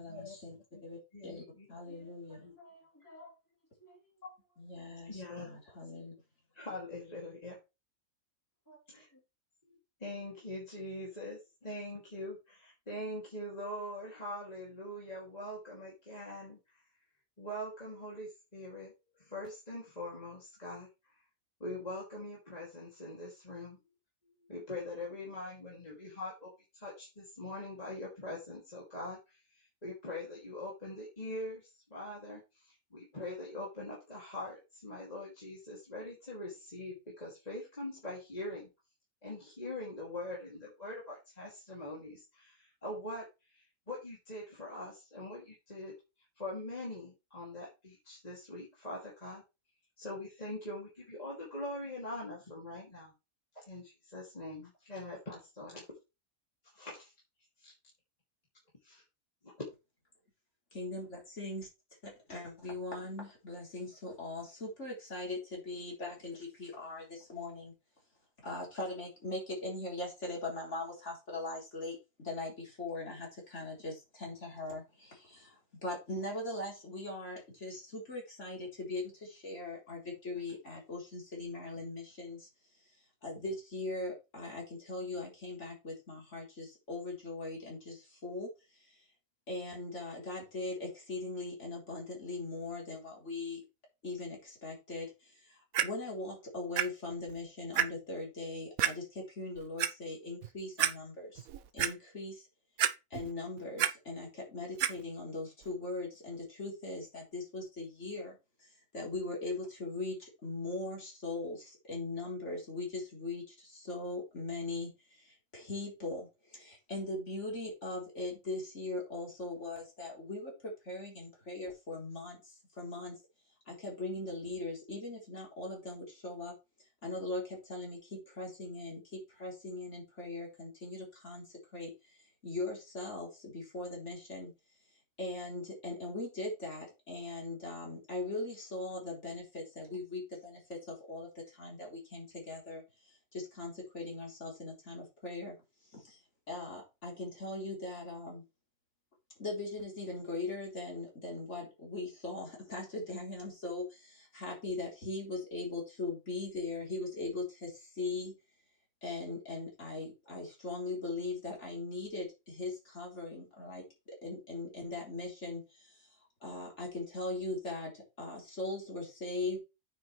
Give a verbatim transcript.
Hallelujah. Yes, yeah. God. Hallelujah. Hallelujah. Thank you, Jesus. Thank you. Thank you, Lord. Hallelujah. Welcome again. Welcome, Holy Spirit. First and foremost, God, we welcome your presence in this room. We pray that every mind and every heart will be touched this morning by your presence, oh God. We pray that you open the ears, Father. We pray that you open up the hearts, my Lord Jesus, ready to receive, because faith comes by hearing, and hearing the word and the word of our testimonies of what what you did for us and what you did for many on that beach this week, Father God. So we thank you and we give you all the glory and honor from right now. In Jesus' name. Go ahead, Pastora. Kingdom blessings to everyone. Blessings to all. Super excited to be back in G P R this morning. Uh, tried to make make it in here yesterday, but my mom was hospitalized late the night before, and I had to kind of just tend to her. But nevertheless, we are just super excited to be able to share our victory at Ocean City, Maryland Missions. Uh, this year, I, I can tell you, I came back with my heart just overjoyed and just full. And uh, God did exceedingly and abundantly more than what we even expected. When I walked away from the mission on the third day, I just kept hearing the Lord say, increase in numbers, increase in numbers. And I kept meditating on those two words. And the truth is that this was the year that we were able to reach more souls in numbers. We just reached so many people. And the beauty of it this year also was that we were preparing in prayer for months. For months, I kept bringing the leaders, even if not all of them would show up. I know the Lord kept telling me, keep pressing in, keep pressing in in prayer, continue to consecrate yourselves before the mission. And and, and we did that. And um, I really saw the benefits, that we reaped the benefits of all of the time that we came together, just consecrating ourselves in a time of prayer. Uh, I can tell you that um, the vision is even greater than than what we saw. Pastor Darian, I'm so happy that he was able to be there. He was able to see, and and I I strongly believe that I needed his covering, like in in, in that mission. Uh, I can tell you that uh, souls were saved.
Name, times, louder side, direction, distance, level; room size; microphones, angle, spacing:
voice 1, 0.0-1.4 1.7-2.4 4.6-6.1 60.7-61.7 62.0-67.7 68.4-82.5 83.2-88.5 88.8-88.9 89.5-93.6 94.0-101.5 101.7-102.5 103.1-108.4 108.6-123.1 123.7-126.5 127.0-131.4 131.7-131.9 132.4-134.5 135.2-142.8 143.3-145.6 145.9-146.2 146.5-148.4 149.4-158.3 159.0-163.8 164.2-165.9 166.4-169.6, left 2 dB, 55° left, 4.0 m, -40 dB
voice 2, 1.1-1.7 2.4-2.5 5.0-5.6 6.5-7.6 8.9-9.0 10.0-16.6 17.4-18.9 19.2-20.9 21.6-23.8 24.5-29.4 29.8-38.7 39.2-43.2 43.5-45.9 46.4-49.4 50.0-53.1 53.5-55.8 56.7-57.1 57.6-57.7 58.8-59.0, left 1 dB, 30° left, 2.8 m, -43 dB
voice 3, 1.7-3.4 3.8-4.2 8.6-9.2, left 1 dB, 15° left, 3.4 m, -58 dB
Clock, 95.7-95.8 96.8-96.9 97.3-97.4 97.7-97.8 98.8-98.9 99.6-99.9 100.4-100.5 100.8-100.9 101.4-101.9 102.8-103.3 103.6-103.9 104.8-104.9 105.6-105.7, right 10 dB, 85° right, 1.2 m, -29 dB
9.2 x 7.0 x 3.2 m
omnidirectional pair, 1.4 m